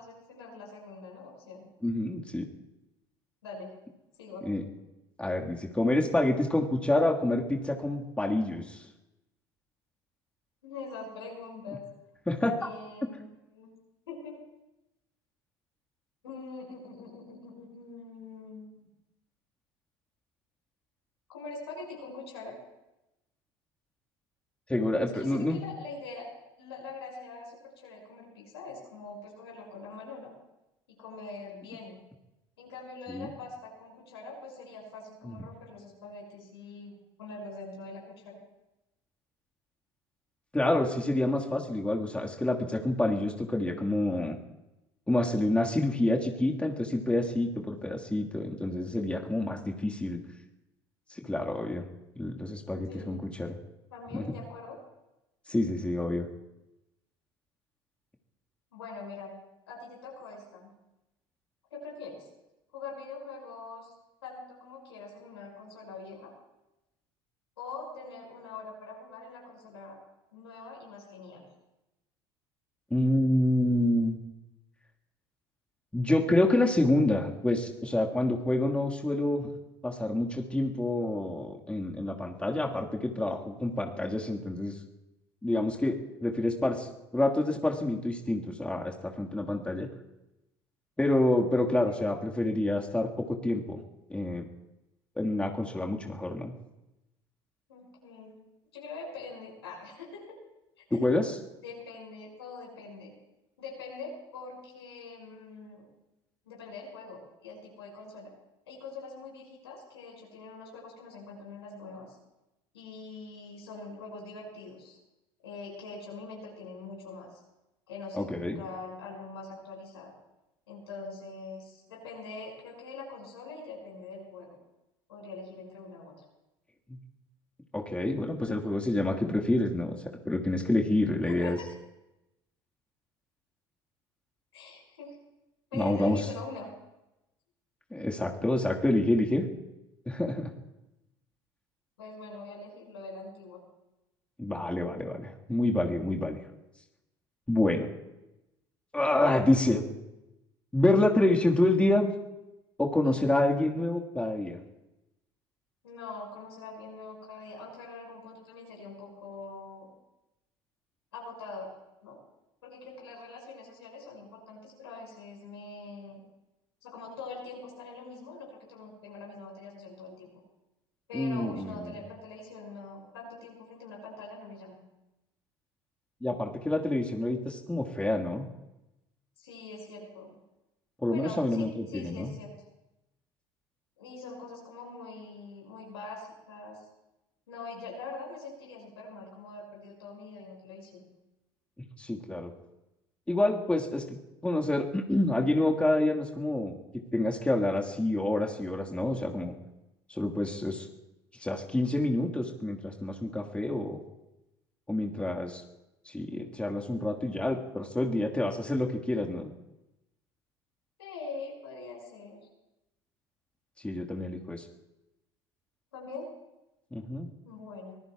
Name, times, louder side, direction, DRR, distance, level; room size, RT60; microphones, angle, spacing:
voice 1, 0.0-1.7 3.4-3.7 4.2-4.5 10.6-11.8 12.6-13.7 14.1-14.4 16.2-18.9 21.3-22.6 25.1-26.3 26.6-30.3 30.9-32.0 32.6-38.4 52.9-53.2 53.9-54.8 58.7-59.4 59.7-60.7 61.7-62.3 62.7-63.9 64.2-66.3 67.6-70.0 70.3-71.5 91.8-92.1 97.7-98.4 98.7-100.4 100.8-101.0 101.6-103.1 103.6-105.8 106.4-108.3 108.7-112.2 112.7-115.0 115.4-117.4 117.9-120.1 120.7-124.6 125.1-126.1 131.0-131.7 134.5-135.2 135.7-136.7 142.0-143.6 153.0-153.3 155.8-159.9 161.1-161.7 162.0-162.2 162.6-166.2 166.8-170.3 171.1-174.8 179.4-180.3 181.1-182.5 184.0-186.9 187.5-191.0 205.3-205.5 211.0-212.4 215.9-216.3 217.4-218.0, left 3 dB, 80° left, -2 dB, 5.9 m, -43 dB
voice 2, 1.8-2.5 4.4-4.6 5.2-8.8 12.3-12.5 24.7-25.6 33.1-33.3 35.2-35.4 40.5-44.4 45.1-50.2 51.1-51.8 52.1-53.6 54.1-54.2 55.5-56.3 72.9-74.2 75.9-79.5 79.8-84.8 85.4-86.9 87.1-89.9 91.0-93.8 94.1-94.4 95.1-96.5 100.9-101.4 118.1-118.6 126.9-127.0 127.7-129.9 130.2-131.6 135.7-136.2 137.9-139.5 140.0-140.5 144.4-146.4 147.5-147.9 148.9-149.8 150.7-152.1 152.8-154.6 171.1-171.9 176.2-178.5 181.0-182.3 192.0-192.5 193.3-194.0 194.4-196.8 197.1-199.5 200.1-200.8 201.4-204.0 204.9-205.6 206.0-209.5 213.8-214.6 216.9-217.3, left 1 dB, 10° left, 0 dB, 1.8 m, -28 dB
25.0 x 19.5 x 2.4 m, 0.95 s
figure-of-eight pair, 65°, 13 cm